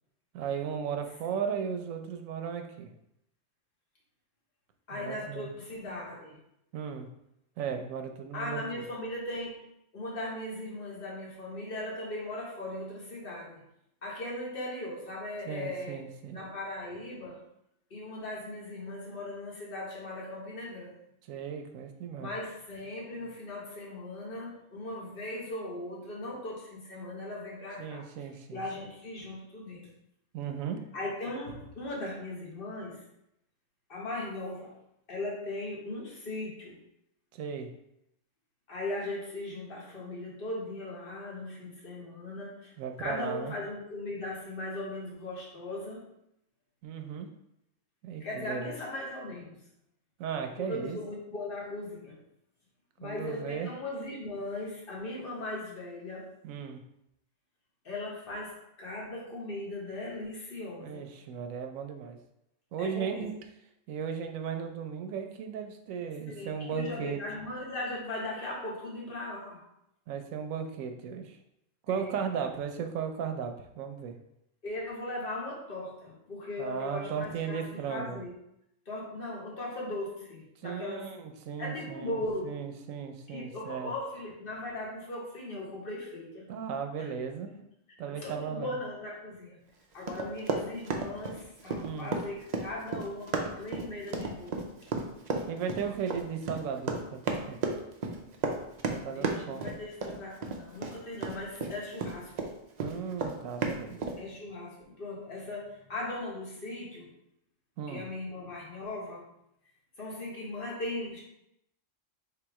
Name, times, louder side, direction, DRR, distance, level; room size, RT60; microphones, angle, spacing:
voice 1, 0.3-2.9 4.9-5.5 6.7-7.1 7.6-8.8 15.5-16.4 21.3-22.3 27.8-28.6 30.3-30.8 37.3-37.7 42.8-43.5 46.8-47.3 48.0-48.7 50.2-51.0 53.0-53.7 56.4-56.8 60.8-62.2 62.7-63.3 63.9-67.2 70.1-71.4 71.9-74.1 76.6-78.2 80.6-83.9 86.5-87.5 88.0-88.8 91.8-92.1 95.5-97.6 98.9-99.6 102.8-104.0 107.8-108.0, right 7 dB, 90° right, 6 dB, 1.0 m, -36 dB
voice 2, 4.9-6.4 8.3-9.6 9.9-13.6 14.0-16.0 16.3-17.4 17.9-20.9 22.2-28.1 28.5-29.9 30.9-33.0 33.9-34.7 35.1-36.8 38.7-46.0 48.2-49.6 50.6-52.2 53.0-56.3 57.8-61.1 62.8-63.3 66.3-69.6 71.9-72.2 74.6-78.3 78.9-81.1 81.6-82.5 83.3-86.5 87.0-87.1 87.5-87.6 88.1-89.6 89.9-93.3 93.6-94.6 99.1-102.5 104.2-107.1 107.9-109.2 110.0-111.2, left 2 dB, 45° left, -4 dB, 1.3 m, -38 dB
Run, 90.1-102.5 102.8-104.2, right 4 dB, 60° right, 0.4 m, -33 dB
3.4 x 3.0 x 4.6 m, 0.81 s
omnidirectional pair, 1.3 m